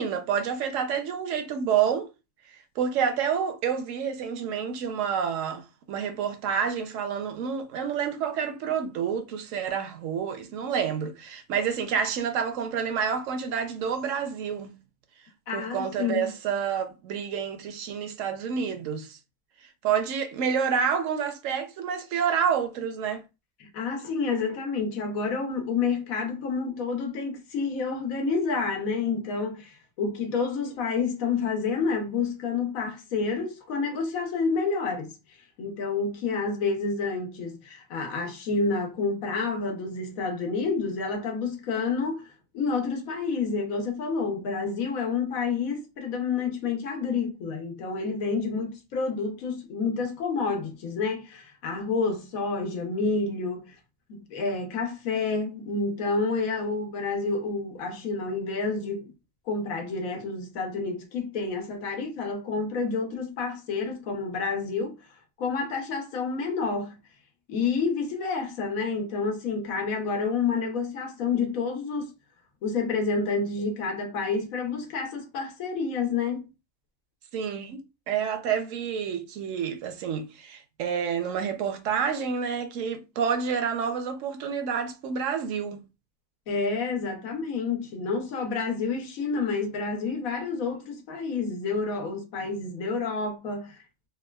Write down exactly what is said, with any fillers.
Pode afetar até de um jeito bom, porque até eu, eu vi recentemente uma, uma reportagem falando, não- eu não lembro qual que era o produto, se era arroz, não lembro. Mas assim, que a China estava comprando em maior quantidade do Brasil, por Ah, conta sim. dessa briga entre China e Estados Unidos. Pode melhorar alguns aspectos, mas piorar outros, né? Ah, sim, exatamente. Agora o, o mercado como um todo tem que se reorganizar, né? Então, o que todos os países estão fazendo é buscando parceiros com negociações melhores. Então, o que às vezes antes a, a China comprava dos Estados Unidos, ela está buscando em outros países. É igual você falou, o Brasil é um país predominantemente agrícola, então ele vende muitos produtos, muitas commodities, né? Arroz, soja, milho, é, café. Então, é, o Brasil, o, a China, ao invés de comprar direto dos Estados Unidos, que tem essa tarifa, ela compra de outros parceiros, como o Brasil, com uma taxação menor. E vice-versa, né? Então, assim, cabe agora uma negociação de todos os, os representantes de cada país para buscar essas parcerias, né? Sim, é, eu até vi que, assim, é, numa reportagem, né, que pode gerar novas oportunidades para o Brasil. É, exatamente. Não só Brasil e China, mas Brasil e vários outros países, Euro, os países da Europa.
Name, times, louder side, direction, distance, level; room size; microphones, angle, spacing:
voice 1, 0.0-2.1 2.5-14.8 15.5-19.2 19.8-23.2 77.3-85.8, right 7 dB, 75° right, 0.9 m, -28 dB
voice 2, 15.5-16.3 23.6-35.1 35.6-42.3 42.5-53.7 54.1-59.0 59.5-64.9 65.4-67.0 67.5-72.1 72.6-76.5 86.5-93.8, left 4 dB, 90° left, 1.2 m, -29 dB
3.6 x 2.2 x 2.2 m
omnidirectional pair, 1.4 m